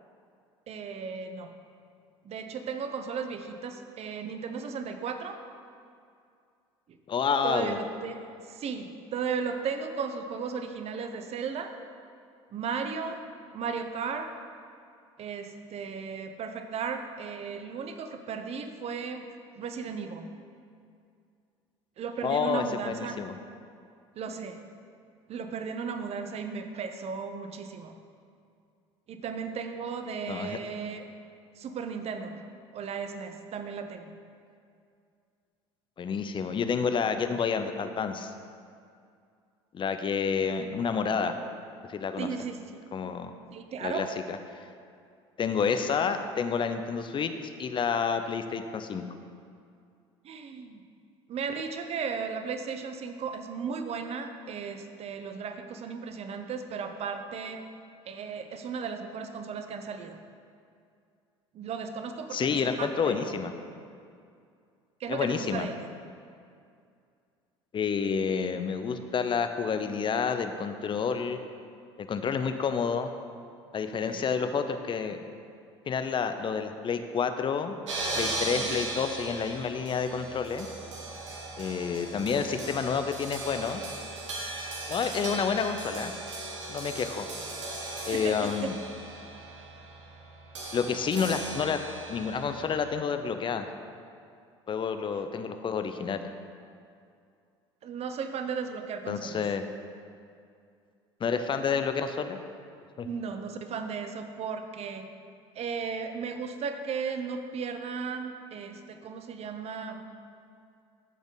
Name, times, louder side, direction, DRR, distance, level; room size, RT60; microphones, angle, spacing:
voice 1, 0.7-1.5 2.2-5.4 7.4-8.2 8.4-11.7 12.5-13.2 13.5-14.3 15.2-19.3 19.6-20.3 22.0-23.2 24.1-24.6 25.3-28.0 29.1-31.0 31.6-32.4 32.7-34.1 42.2-42.8 43.5-44.1 50.2-50.8 51.3-57.6 58.1-60.2 61.5-63.4 65.0-65.9 73.9-74.3 78.5-78.8 85.2-85.7 88.1-88.7 97.8-99.4 103.0-105.1 105.5-110.0, right 6 dB, 45° right, 7 dB, 0.8 m, -35 dB
voice 2, 7.1-7.8 22.2-23.3 30.3-30.6 36.0-38.3 39.7-41.4 41.9-42.3 42.9-43.3 43.8-44.4 45.4-47.3 47.6-49.0 62.3-63.5 65.1-65.7 67.7-71.4 72.0-73.1 73.7-75.2 75.9-77.8 78.2-80.7 81.6-83.8 84.9-86.1 86.7-87.3 88.0-88.7 90.7-91.8 92.1-93.7 94.7-96.3 99.1-99.6 101.2-102.4 103.0-103.1, left 6 dB, 35° left, 8 dB, 0.7 m, -29 dB
sound 1, 77.9-92.9, right 2 dB, 85° right, 1.4 m, -37 dB
15.0 x 5.1 x 4.0 m, 2.4 s
hypercardioid pair, 70°, 15 cm